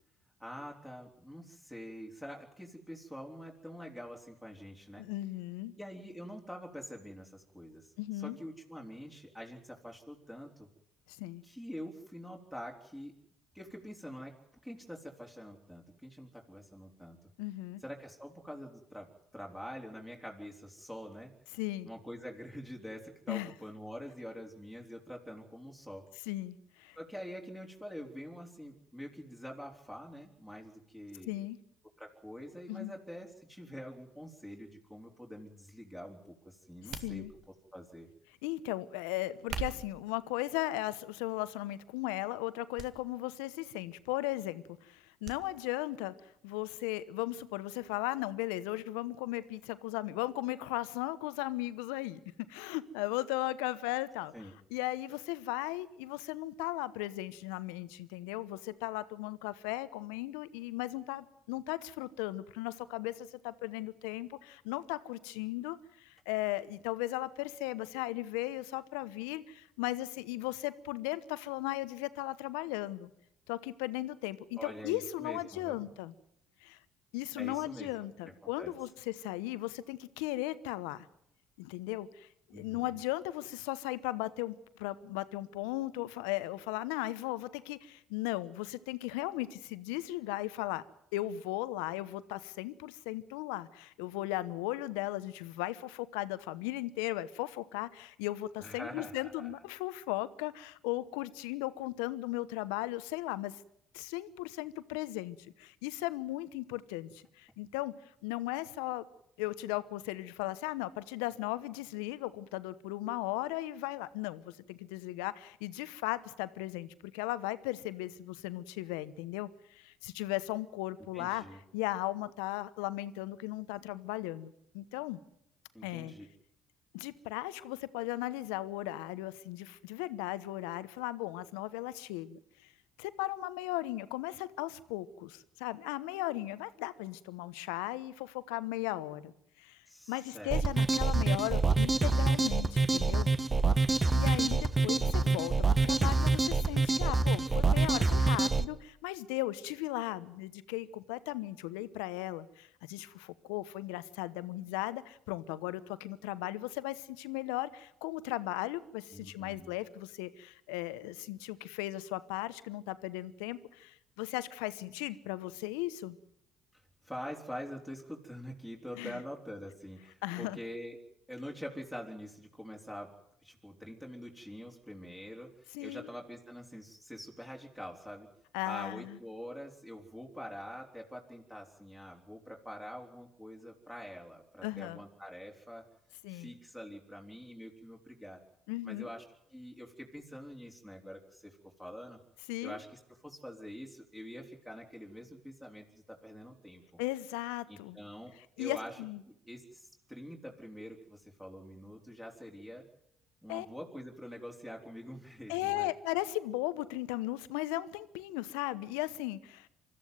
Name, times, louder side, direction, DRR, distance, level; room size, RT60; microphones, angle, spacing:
voice 1, 0.4-5.1 5.8-10.7 11.4-13.1 13.5-14.3 14.6-17.2 17.8-21.3 21.8-26.1 27.0-31.3 32.0-37.3 37.7-38.1 54.3-54.5 74.6-75.8 77.4-77.9 78.2-78.7 82.5-83.0 98.6-99.5 121.1-121.6 125.7-126.3 139.9-140.6 144.5-145.2 159.1-159.7 166.7-171.0 171.3-178.3 178.6-185.9 186.3-188.4 188.8-189.2 189.5-192.2 192.6-196.8 197.7-198.3 198.6-199.0 199.5-202.9 203.4-205.9, equal, 5° right, 0 dB, 3.9 m, -46 dB
voice 2, 5.0-5.7 8.0-8.4 11.1-11.4 17.4-17.8 21.5-21.9 23.3-23.5 26.3-27.0 31.3-31.6 32.7-32.9 36.8-37.3 38.4-52.2 52.5-73.1 73.5-76.1 76.6-76.8 77.1-81.1 81.6-90.8 91.1-103.5 103.9-107.9 108.2-109.0 109.4-121.4 121.7-125.2 125.8-126.1 126.9-132.7 133.0-143.3 144.1-145.5 145.8-166.2 169.0-169.2 170.2-170.6 175.7-176.1 178.5-179.2 184.6-185.0 186.2-186.5 188.7-189.1 192.5-192.8 197.0-198.0 198.6-199.2 203.5-203.7 205.5-209.7, left 17 dB, 80° left, 15 dB, 1.0 m, -37 dB
sound 1, 36.9-37.7 39.3-40.1 40.8-41.2 41.6-41.8 42.8-42.9 43.2-43.3 45.2-45.4 45.8-45.9, right 7 dB, 60° right, 1.9 m, -41 dB
sound 2, 140.5-148.6, right 3 dB, 25° right, 1.2 m, -26 dB
24.5 x 14.0 x 9.4 m, 0.78 s
hypercardioid pair, 60°, 0 cm